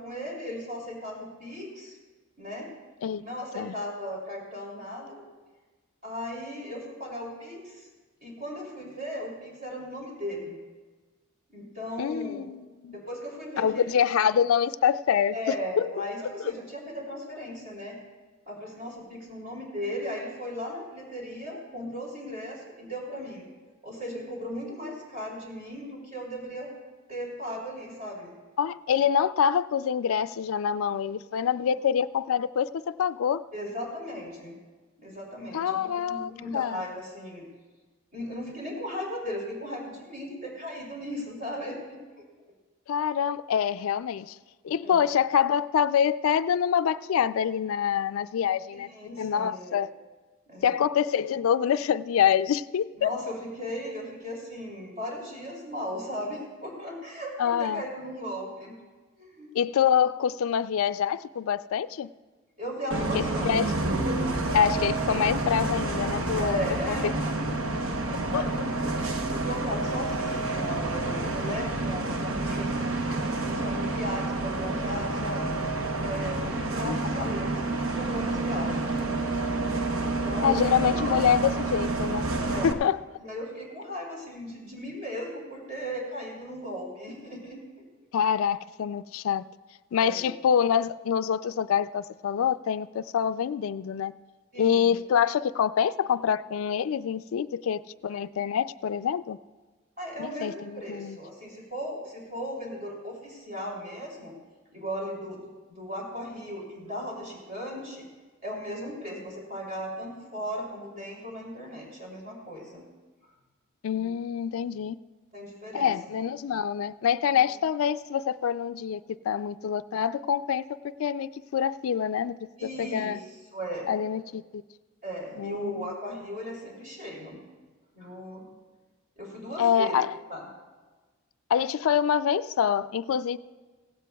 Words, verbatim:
com ele, ele só aceitava o Pix, né? Eita. Não aceitava cartão, nada. Aí eu fui pagar o Pix e quando eu fui ver, o Pix era no nome dele. Então, hum. depois que eu fui ver... Algo de errado não está certo. É, mas ou seja, eu tinha feito a transferência, né? Aí eu falei assim, nossa, o Pix no nome dele. Aí ele foi lá na bilheteria, comprou os ingressos e deu pra mim. Ou seja, ele cobrou muito mais caro de mim do que eu deveria ter pago ali, sabe? Ah, ele não estava com os ingressos já na mão, ele foi na bilheteria comprar depois que você pagou. Exatamente, exatamente. Caraca! Muita raiva, assim. Eu não fiquei nem com raiva dele, eu fiquei com raiva de mim de ter caído nisso, sabe? Caramba, é, realmente. E, poxa, acaba talvez até dando uma baqueada ali na, na viagem, né? Você fica, nossa, é. se acontecer de novo nessa viagem. Nossa, eu fiquei, eu fiquei assim, vários dias mal, sabe? Ah. Num golpe. E tu costuma viajar, tipo, bastante? Eu viajo. Porque viaja... Acho que ele ficou mais bravo ainda, né? Do... É. Ah, geralmente mulher desse jeito, né? É. Eu fiquei com raiva, assim, de, de mim mesmo por ter caído no golpe. Caraca, isso é muito chato. Mas, tipo, nas, nos outros lugares que você falou, tem o pessoal vendendo, né? Sim. E tu acha que compensa comprar com eles em si, do que, tipo, na internet, por exemplo? Ah, é o mesmo preço. Assim, se for, se for o vendedor oficial mesmo, igual ali do, do Aquario e da Roda Gigante, é o mesmo preço, você pagar tanto fora como dentro ou na internet, é a mesma coisa. Hum, entendi. Tem diferença. É, menos mal, né? Na internet, talvez, se você for num dia que tá muito lotado, compensa porque é meio que fura a fila, né? Não precisa Isso, pegar é. ali no ticket. É, hum. E o Aquario, ele é sempre cheio. Eu, eu fui duas é, vezes, a, tá? A gente foi uma vez só, inclusive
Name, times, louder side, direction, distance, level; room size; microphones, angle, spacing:
voice 1, 0.0-1.9 2.4-2.7 3.2-5.2 6.0-7.9 8.2-10.6 11.5-12.4 12.9-13.9 15.3-18.0 18.5-23.4 23.8-26.7 27.1-28.3 33.5-34.5 35.0-37.5 38.1-42.2 44.8-45.1 48.7-49.9 50.5-50.8 53.0-58.7 59.2-59.5 62.6-63.6 66.4-67.4 68.2-69.1 69.3-73.0 73.4-75.6 76.0-79.2 79.9-81.4 82.4-82.7 83.2-87.6 90.0-90.3 94.5-94.9 100.0-104.3 104.7-108.0 108.4-112.8 114.0-114.1 115.3-115.9 122.6-123.2 123.5-123.9 125.0-127.4 127.9-128.5 129.2-130.0 130.3-130.4, equal, 40° right, 3.0 m, -37 dB
voice 2, 12.0-13.0 13.6-16.0 28.6-33.4 35.5-36.8 42.9-44.4 44.6-48.9 49.2-49.9 50.6-53.1 57.4-57.8 59.6-62.1 63.1-63.8 64.5-66.6 67.0-67.1 68.1-68.4 76.8-77.3 80.4-82.3 82.6-83.0 88.1-89.4 89.9-94.1 94.6-99.4 100.2-101.2 113.8-115.0 115.7-123.2 123.9-124.6 125.4-125.9 129.6-130.1 131.5-133.4, left 8 dB, 85° left, 0.3 m, -26 dB
Bus, 62.9-82.7, right 2 dB, 75° right, 0.9 m, -29 dB
17.5 x 16.0 x 2.3 m
head